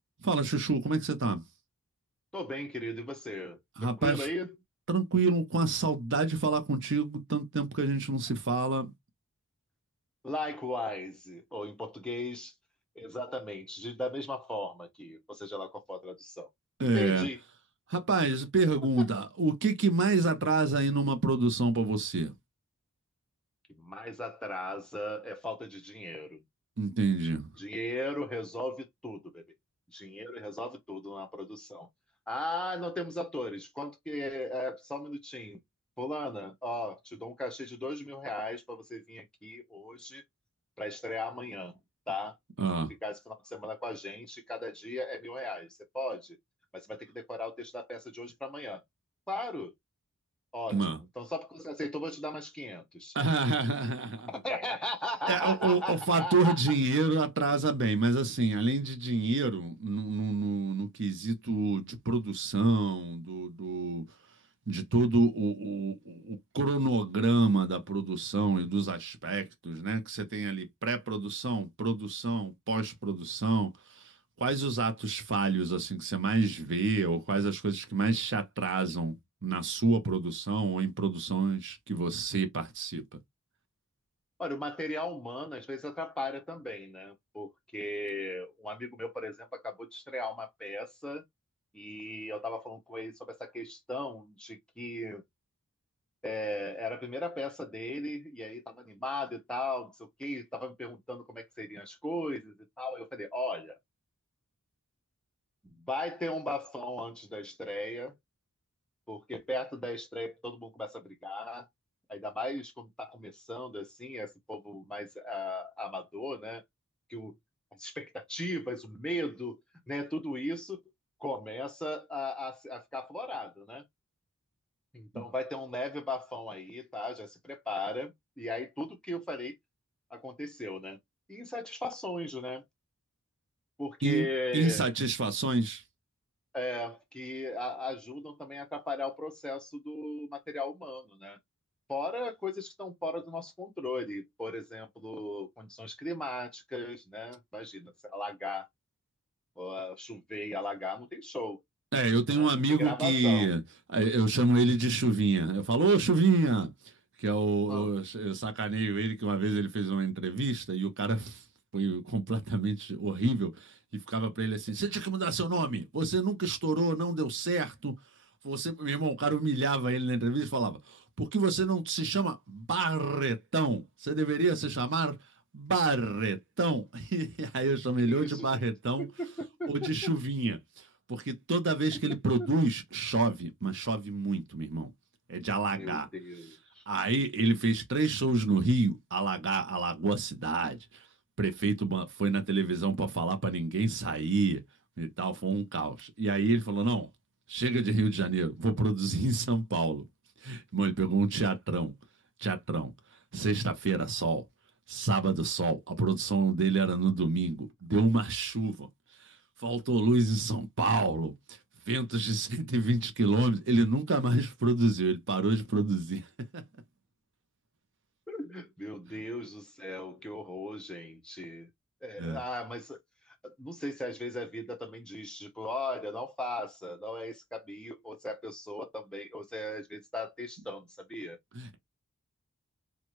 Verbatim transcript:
Fala, Chuchu, como é que você tá? Tô bem, querido. E você? Tranquilo Rapaz, aí? tranquilo, com a saudade de falar contigo, tanto tempo que a gente não se fala. Likewise, ou em português, exatamente, de- da mesma forma que, ou seja lá qual for a tradução. É, Entendi. rapaz, pergunta, o que que mais atrasa aí numa produção pra você? O que mais atrasa é falta de dinheiro. Entendi. Dinheiro resolve tudo, bebê. Dinheiro resolve tudo na produção. Ah, não temos atores. Quanto que é? É, só um minutinho. Fulana, ó, te dou um cachê de dois mil reais para você vir aqui hoje para estrear amanhã, tá? Ah, Ficar esse final de semana com a gente. Cada dia é mil reais. Você pode, mas você vai ter que decorar o texto da peça de hoje para amanhã. Claro, ótimo. ah. Então, só porque você aceitou, eu vou te dar mais quinhentos. É, o, o- o fator dinheiro atrasa bem, mas assim, além de dinheiro, no, no- no- no quesito de produção, do, do- de todo o, o- o cronograma da produção e dos aspectos, né, que você tem ali pré-produção, produção, pós-produção, quais os atos falhos assim que você mais vê, ou quais as coisas que mais te atrasam na sua produção ou em produções que você participa? Olha, o material humano às vezes atrapalha também, né? Porque um amigo meu, por exemplo, acabou de estrear uma peça e eu estava falando com ele sobre essa questão de que é, era a primeira peça dele e aí estava animado e tal, não sei o quê, estava me perguntando como é que seriam as coisas e tal. Aí eu falei, olha, vai ter um bafão antes da estreia, porque perto da estreia todo mundo começa a brigar, ainda mais quando está começando assim, esse povo mais ah, amador, né? Que o, as expectativas, o medo, né? Tudo isso começa a, a, a ficar aflorado, né? Então vai ter um leve bafão aí, tá? Já se prepara. E aí tudo que eu falei aconteceu, né? E insatisfações, né? In- Porque insatisfações? é, que a- ajudam também a atrapalhar o processo do material humano, né? Fora coisas que estão fora do nosso controle, por exemplo, condições climáticas, né? Imagina, se alagar, ou, chover e alagar, não tem show, É, eu tenho um né? Não tem amigo que gravação. eh, eu chamo ele de Chuvinha. Eu falo, ô Chuvinha, que é o, Ah, eu sacaneio ele que uma vez ele fez uma entrevista e o cara foi completamente horrível e ficava pra ele assim: você tinha que mudar seu nome, você nunca estourou, não deu certo. Você, meu irmão, o cara humilhava ele na entrevista e falava: por que você não se chama Barretão? Você deveria se chamar Barretão. E aí eu chamo ele ou de isso. Barretão ou de Chuvinha. Porque toda vez que ele produz, chove, mas chove muito, meu irmão. É de Meu alagar. Deus. Aí ele fez três shows no Rio, alagar, alagou a cidade. O prefeito ma- foi na televisão para falar para ninguém sair e tal, foi um caos. E aí ele falou: não, chega de Rio de Janeiro, vou produzir em São Paulo. Irmão, ele pegou um teatrão, teatrão. Sexta-feira, sol. Sábado, sol. A produção dele era no domingo. Deu uma chuva. Faltou luz em São Paulo, ventos de cento e vinte quilômetros. Ele nunca mais produziu, ele parou de produzir. Meu Deus do céu, que horror, gente. É, É. ah, mas não sei se às vezes a vida também diz, tipo, olha, não faça, não é esse caminho, ou se a pessoa também, ou se às vezes está testando, sabia?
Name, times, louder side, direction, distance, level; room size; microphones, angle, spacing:
voice 1, 0.2-1.4 3.8-4.3 4.9-8.9 16.8-17.3 17.9-22.3 26.8-27.5 42.6-42.9 50.7-51.0 53.1-54.3 55.3-64.0 64.7-73.7 74.4-79.2 79.4-83.0 134.0-134.3 134.5-135.8 151.9-153.6 153.9-156.7 157.2-161.4 161.7-163.5 164.1-168.0 168.4-175.2 175.5-179.1 179.7-180.6 181.1-184.9 185.3-186.1 186.9-190.8 191.4-194.6 195.0-197.1 197.5-200.0 200.4-201.9 202.4-202.9 203.3-204.4 204.9-208.9 209.6-211.3 211.9-216.3 216.5-216.6 222.2-222.4 231.5-231.8, right 3 dB, 55° right, 0.8 m, -28 dB
voice 2, 2.3-4.6 10.2-12.5 13.0-16.5 16.8-17.4 19.0-19.2 23.7-26.4 27.6-29.4 29.9-31.9 32.3-35.6 36.0-40.2 40.8-41.8 42.1-42.4 43.0-46.4 46.7-48.8 49.3-49.7 50.5-53.2 54.3-56.7 84.4-91.2 91.7-95.2 96.2-103.8 105.7-108.1 109.1-111.7 112.1-116.6 117.1-117.3 117.8-119.6 119.9-120.8 121.2-123.8 124.9-129.6 130.1-131.0 131.3-132.6 133.8-134.9 136.5-141.4 141.9-148.7 149.6-151.6 152.3-153.5 157.7-157.9 178.1-178.6 179.0-180.1 181.9-182.0 182.4-182.5 185.7-186.8 218.3-221.7 222.0-223.0 223.3-231.4, left 1 dB, 5° left, 0.8 m, -37 dB
4.5 x 2.4 x 3.0 m
head